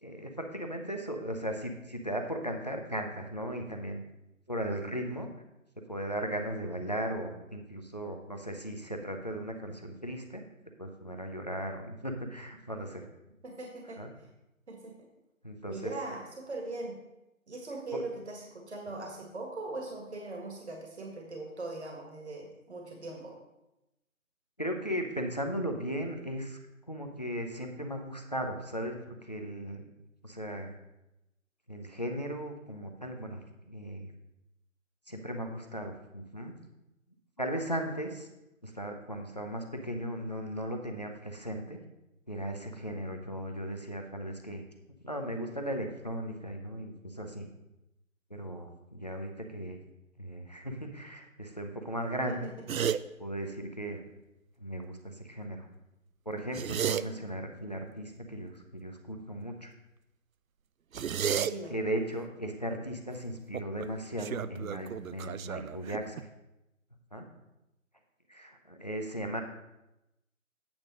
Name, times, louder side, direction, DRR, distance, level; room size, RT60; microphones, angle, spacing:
voice 1, 0.0-4.0 4.5-5.3 5.9-10.4 10.8-13.1 14.0-14.1 15.4-15.9 24.6-26.6 26.9-29.8 30.2-30.8 31.7-33.4 33.7-34.1 35.1-36.5 37.4-38.3 38.6-41.8 42.3-44.6 45.0-47.5 48.3-49.8 50.2-52.5 53.2-54.0 54.6-55.7 56.3-59.7 61.7-66.3 67.1-67.2 68.3-69.4, right 1 dB, 30° left, 4 dB, 0.7 m, -37 dB
voice 2, 13.4-14.0 14.7-15.1 15.7-17.0 17.5-23.3 52.3-52.4 52.7-52.8 57.1-57.2 61.4-61.7, right 2 dB, 50° right, 1 dB, 1.7 m, -40 dB
sound 1, 52.7-53.0 56.4-57.0 60.9-61.5 63.5-63.9 64.2-66.2, right 8 dB, 75° right, 0.5 m, -32 dB
8.7 x 3.8 x 6.2 m, 0.93 s
figure-of-eight pair, 180°, 41 cm